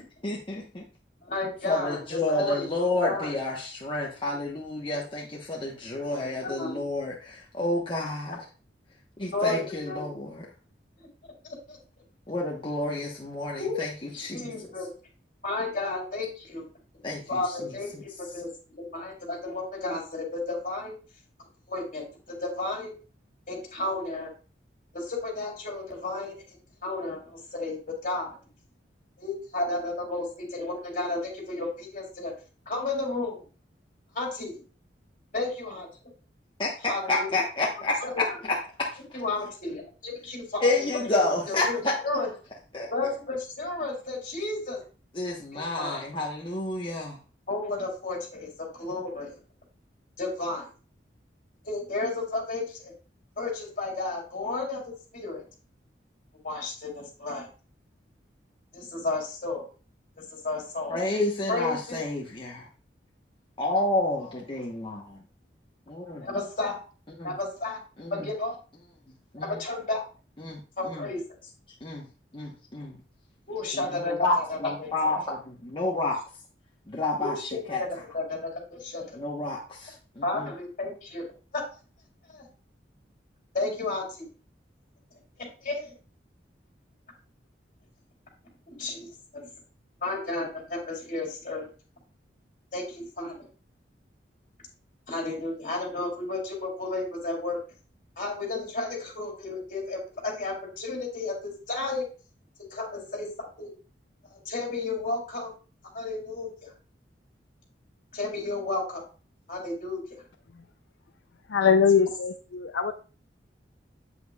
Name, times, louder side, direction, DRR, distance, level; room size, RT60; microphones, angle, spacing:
voice 1, 0.2-0.8 1.7-8.4 9.2-10.4 12.3-13.9 14.2-14.5 17.0-18.0 36.6-38.9 40.6-42.0 42.7-42.9 45.2-47.2 60.9-62.7 63.6-65.2 65.9-66.2 67.2-67.3 68.0-68.3 69.3-69.6 70.4-71.1 71.8-72.0 72.3-73.0 73.7-76.2 76.9-77.3 77.7-77.8 79.2-80.5, left 2 dB, 30° left, -3 dB, 1.0 m, -30 dB
voice 2, 1.2-3.3 6.4-6.8 9.3-10.2 11.0-11.1 11.4-11.8 13.6-13.9 14.1-14.9 15.4-16.7 17.3-18.5 18.8-20.9 21.7-22.9 23.5-24.3 24.9-26.3 26.8-28.4 29.2-32.3 32.6-33.4 34.1-34.6 35.3-35.9 36.9-37.4 38.0-38.2 39.1-40.9 41.2-42.3 42.9-44.8 45.5-46.1 47.5-49.3 50.2-50.7 51.6-52.9 53.4-55.4 56.4-57.5 58.7-59.6 60.2-61.0 61.5-62.0 64.2-64.4 66.2-66.8 67.2-67.8 68.1-68.6 69.4-70.0 70.8-71.2 73.5-75.2 77.2-79.2 80.2-81.3 81.5-81.6 82.3-82.5 83.5-84.3 85.4-85.9 88.7-89.5 90.0-91.7 92.7-93.4 95.1-97.6 98.2-102.1 102.7-103.7 104.3-105.5 105.9-106.7 108.1-109.0 109.5-110.0, left 2 dB, 50° left, -1 dB, 3.2 m, -32 dB
voice 3, 111.5-112.9, left 6 dB, 85° left, 8 dB, 0.5 m, -22 dB
8.3 x 7.8 x 2.3 m, 0.36 s
head